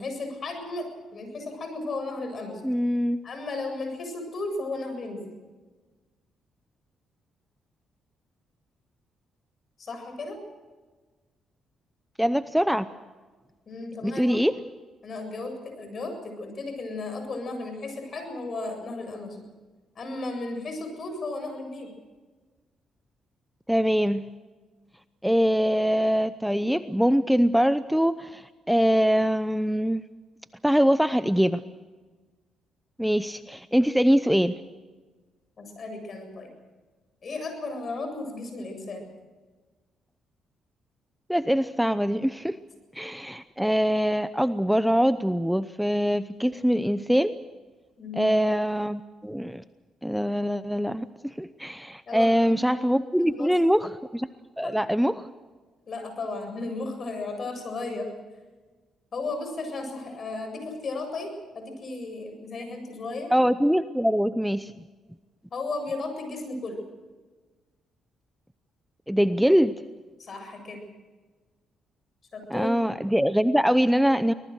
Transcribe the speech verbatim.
حيث الحجم من حيث الحجم فهو نهر الأمازون. مم. أما لو من حيث الطول فهو نهر النيل. صح كده؟ يلا بسرعة. مم، طب بتقولي ايه؟ أنا جاوبت جاوبتك قلت لك إن أطول نهر من حيث الحجم هو نهر الأمازون. أما من حيث الطول فهو نهر النيل. تمام. آه طيب ممكن برضو آم، صح، هو صح الإجابة. ماشي، انت اسأليني سؤال. أسألك أنا طيب. إيه أكبر عضو في جسم الإنسان؟ الأسئلة الصعبة دي. آه، أكبر عضو في في جسم الإنسان. مم. آه، لا لا لا لا يلا آه، مش عارفة، ممكن يكون خلاص. المخ، مش عارفة، لا المخ. لا طبعا المخ يعتبر صغير. هو بص عشان صح اديك اختيارات. طيب اديكي زي هنت صغير. اه اديني اختيارات. ماشي. هو بيغطي الجسم كله. ده الجلد. صح كده. شطور. اه دي غريبة قوي ان انا إن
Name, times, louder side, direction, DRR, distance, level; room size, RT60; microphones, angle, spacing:
voice 1, 0.0-2.6 3.2-5.3 9.8-10.4 13.7-14.4 15.0-19.4 20.0-21.9 35.6-36.5 37.2-39.0 48.0-48.3 52.1-52.8 53.2-53.5 54.6-54.8 55.9-58.1 59.1-63.3 65.5-66.8 70.2-70.8 72.3-72.8, left 3 dB, 45° left, 6 dB, 7.6 m, -34 dB
voice 2, 2.6-3.2 12.2-12.9 14.0-14.6 23.7-24.2 25.2-30.0 30.6-31.6 33.0-34.6 41.3-42.6 42.9-47.3 48.2-49.6 50.0-54.3 54.6-55.3 63.3-64.7 69.1-69.7 72.5-74.3, equal, ahead, 12 dB, 0.7 m, -23 dB
25.0 x 19.5 x 6.5 m, 1.3 s
cardioid pair, 90°, 0 cm